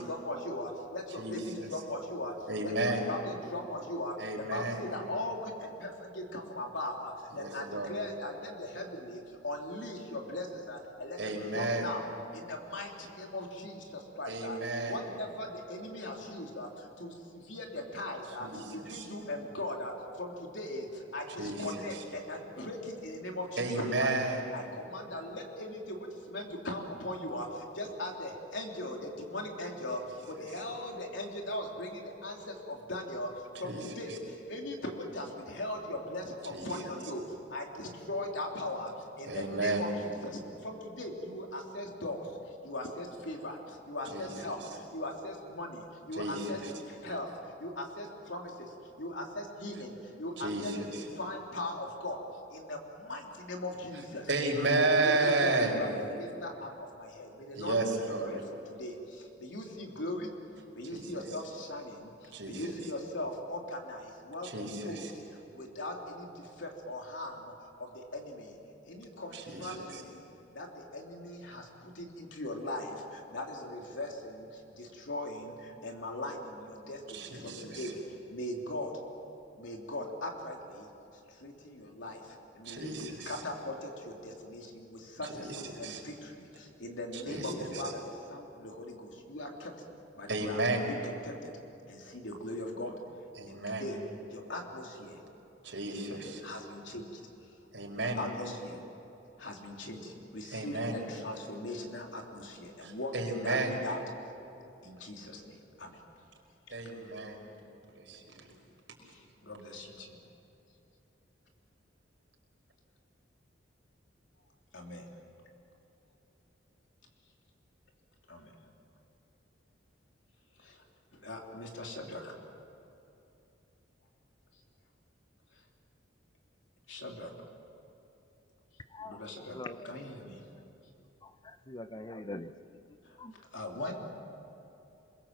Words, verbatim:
Amen. Amen. All good and perfect gift come from above. And I declare that let the heavenly unleash your blessings and let them come now in the mighty name of Jesus Christ. Amen. Whatever the enemy has used to sever the ties between you and God from today, I disconnect and I break it in the name of Jesus. Amen. I command that let anything which is meant to come upon you, just as the angel, the demonic angel, would held the angel that was bringing the answers of Daniel from today. Anything which has been held your blessing upon you, I destroy that power in the name of Jesus. From today, you will access doors, you access favor, you access health, you access money, you access health, you access promises, you access healing, you access the divine power of God in the mighty name of Jesus. Amen. Yes, Lord. Today, may you see glory, may you see yourself shining, may you see yourself organized, well Jesus, without any defect or harm of the enemy, any controversy that the enemy has put it into your life that is reversing, destroying, and maligning your destiny from today. May God, may God uprightly straighten your life and may you catapulted to your destination with success and victory. In the name of the Father, the Son, and the Holy Ghost, you are kept by the Amen. Protected and see the glory of God. Amen. Today, your atmosphere Jesus. has been changed. Amen. Your atmosphere has been changed. Receive a transformational atmosphere and walk in that in Jesus' name. Amen. Amen. Bless you. God bless you too. Amen. Uh, Mister Shadrach, Shadrach, Brother Shadrach, can you hear me? Yeah, I can hear you, Daddy. Uh, what?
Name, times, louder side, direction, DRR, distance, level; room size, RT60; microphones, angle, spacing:
voice 1, 0.0-14.6 14.9-24.1 24.5-37.2 37.5-46.6 46.9-52.2 52.5-54.3 54.8-56.7 57.0-57.9 58.2-60.3 60.7-65.0 65.3-68.6 68.8-70.2 70.5-78.9 79.5-80.9 81.3-89.7 90.1-90.6 90.9-91.5 91.9-92.9 93.5-94.0 94.3-95.2 96.4-97.2 97.5-97.6 98.0-98.8 99.4-104.0 104.8-106.0 106.7-106.8 109.0-110.2 114.7-115.1 118.3-118.5 120.6-120.8 121.1-122.3 125.5-125.6 126.9-127.3 129.0-129.5 129.8-130.4 133.0-133.2 133.5-133.9, left 1 dB, 85° left, 1 dB, 3.4 m, -40 dB
voice 2, 1.2-1.7 2.5-3.1 4.2-4.9 7.3-7.9 11.2-11.9 14.3-15.0 18.4-19.0 21.4-22.0 23.6-24.4 33.6-33.8 36.5-36.7 39.3-39.9 44.1-44.3 46.1-46.7 50.4-51.0 54.3-55.8 57.5-58.3 60.9-61.2 62.3-62.7 64.4-65.1 69.3-70.0 77.1-77.9 82.6-83.4 85.3-86.0 87.3-87.8 90.3-90.8 93.4-93.9 95.6-96.4 97.7-98.2 100.5-101.0 102.8-103.7 106.7-107.4 107.7-108.4, right 2 dB, 75° right, 0 dB, 5.0 m, -33 dB
voice 3, 129.5-129.9 131.2-132.5 133.2-133.3, left 2 dB, 25° left, 11 dB, 0.7 m, -43 dB
27.5 x 22.0 x 7.7 m, 2.8 s
head